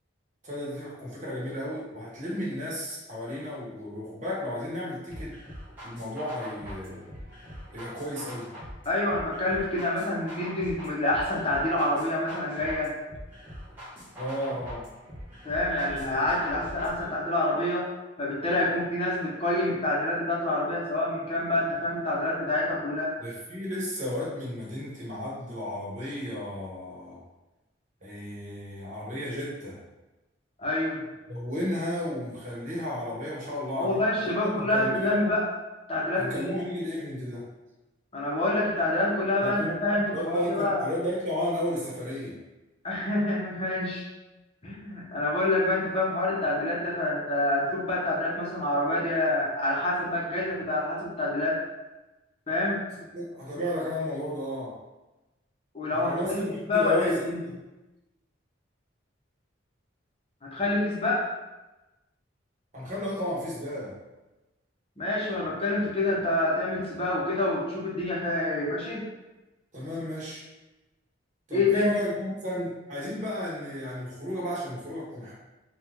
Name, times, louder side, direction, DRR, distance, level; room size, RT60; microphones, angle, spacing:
voice 1, 0.4-5.4 5.8-7.1 7.7-8.5 14.2-14.9 23.2-27.2 28.0-29.8 31.3-35.2 36.2-37.5 39.4-39.8 40.1-42.4 53.1-54.8 55.9-57.6 62.7-64.0 69.7-70.5 71.5-75.3, left 1 dB, 40° right, -6 dB, 1.0 m, -33 dB
sound 1, 5.1-17.1, equal, 10° right, 1.0 m, -43 dB
voice 2, 8.8-12.9 15.4-23.1 30.6-31.0 33.8-35.4 35.9-36.6 38.1-40.9 42.8-44.0 44.6-51.6 52.5-52.8 55.7-57.4 60.4-61.3 65.0-69.0 71.5-71.9, left 2 dB, 30° left, -5 dB, 0.7 m, -27 dB
2.9 x 2.4 x 3.5 m, 1.1 s
head